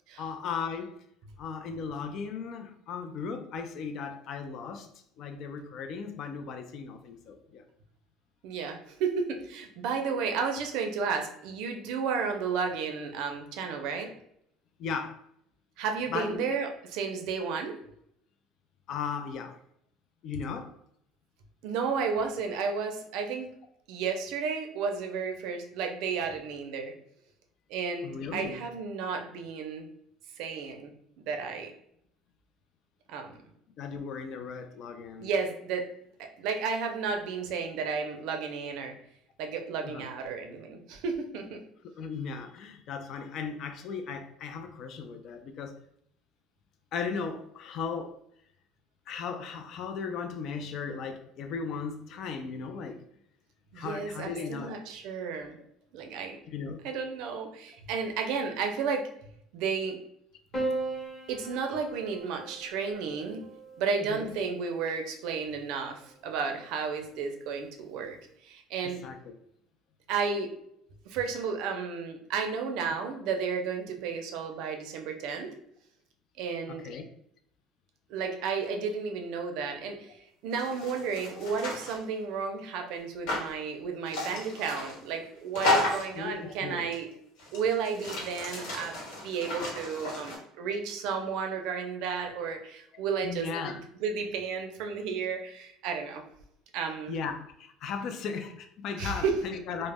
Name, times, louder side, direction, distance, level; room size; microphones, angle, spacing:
voice 1, 0.2-1.0 1.4-4.9 5.2-7.6 14.8-15.2 16.1-16.5 18.9-19.6 20.2-20.7 28.0-28.6 33.8-35.3 39.9-40.1 42.0-45.8 46.9-48.2 49.1-53.0 53.7-54.7 56.5-56.9 64.1-64.3 69.0-69.3 76.7-77.1 81.4-81.5 86.2-86.9 93.2-93.8 97.1-99.9, left 5 dB, 50° left, 0.3 m, -36 dB
voice 2, 8.4-14.1 15.8-17.7 21.6-23.5 23.9-26.9 27.7-29.9 30.4-30.9 31.3-31.7 33.1-33.3 35.2-35.9 36.2-38.9 39.4-41.6 53.7-55.6 55.9-56.4 56.8-59.0 59.5-60.0 61.3-63.4 63.8-68.2 68.4-69.0 70.1-70.5 71.0-75.5 76.4-76.9 78.1-80.1 80.4-87.1 87.5-89.0 89.2-96.2 96.7-97.2 99.0-99.4, right 5 dB, 65° right, 0.4 m, -32 dB
Piano, 60.5-65.0 66.2-66.9, right 2 dB, 20° left, 0.9 m, -38 dB
sound 1, 80.5-82.0 83.3-83.5 84.1-85.0 85.5-86.2 86.9-87.0 87.4-90.4, left 2 dB, 85° left, 1.0 m, -32 dB
2.1 x 2.0 x 3.3 m
cardioid pair, 155°, 0 cm